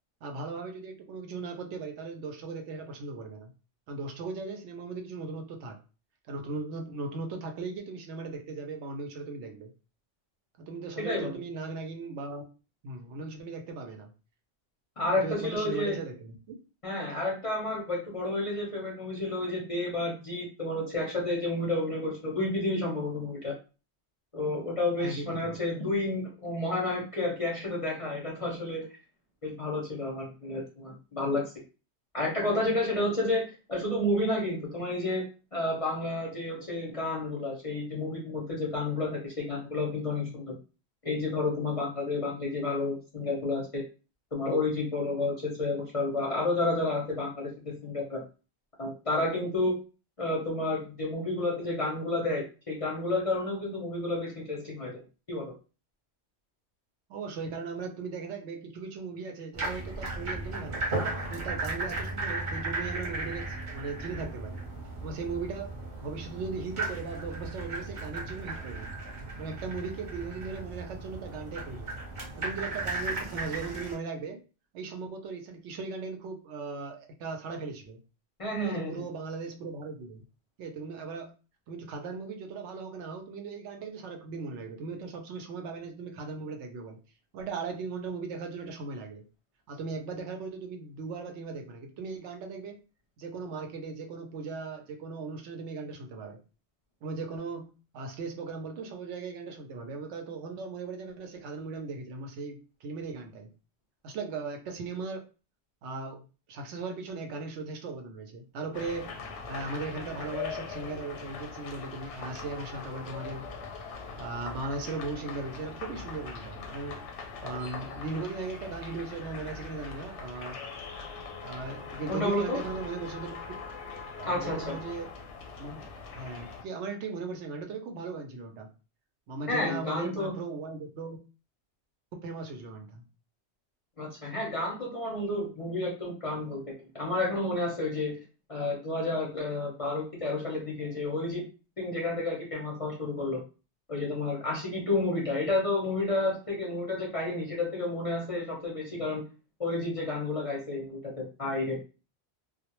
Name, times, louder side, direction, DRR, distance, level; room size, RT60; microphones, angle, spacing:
voice 1, 0.2-3.5 3.9-5.8 6.3-9.7 10.6-12.4 12.8-14.1 15.2-16.5 25.0-25.5 57.1-60.9 61.3-64.6 65.0-68.9 69.4-72.0 72.4-74.4 74.7-78.0 78.6-80.2 80.6-81.3 81.7-87.0 87.3-89.2 89.7-92.8 93.2-96.4 97.0-103.5 104.0-105.3 105.8-109.1 109.5-113.5 114.2-117.0 117.4-120.6 121.4-123.4 124.2-125.1 125.6-125.8 126.2-128.7 129.3-131.2 132.2-133.0, right 4 dB, 85° right, 4 dB, 0.9 m, -38 dB
voice 2, 11.0-11.4 15.0-16.0 16.8-23.5 24.3-28.9 29.4-31.4 32.1-33.4 33.7-35.2 35.5-40.6 41.0-43.8 44.3-48.2 48.8-49.8 50.2-55.0 55.3-55.5 78.4-79.0 122.1-122.6 124.3-124.7 129.5-130.3 134.0-138.2 138.5-141.4 141.8-143.4 143.9-149.2 149.6-151.8, left 2 dB, 40° left, -3 dB, 0.5 m, -30 dB
sound 1, 59.5-73.9, right 2 dB, 45° right, 0.9 m, -36 dB
sound 2, 108.7-126.6, left 5 dB, 85° left, 0.9 m, -41 dB
2.2 x 2.0 x 2.9 m, 0.33 s
omnidirectional pair, 1.2 m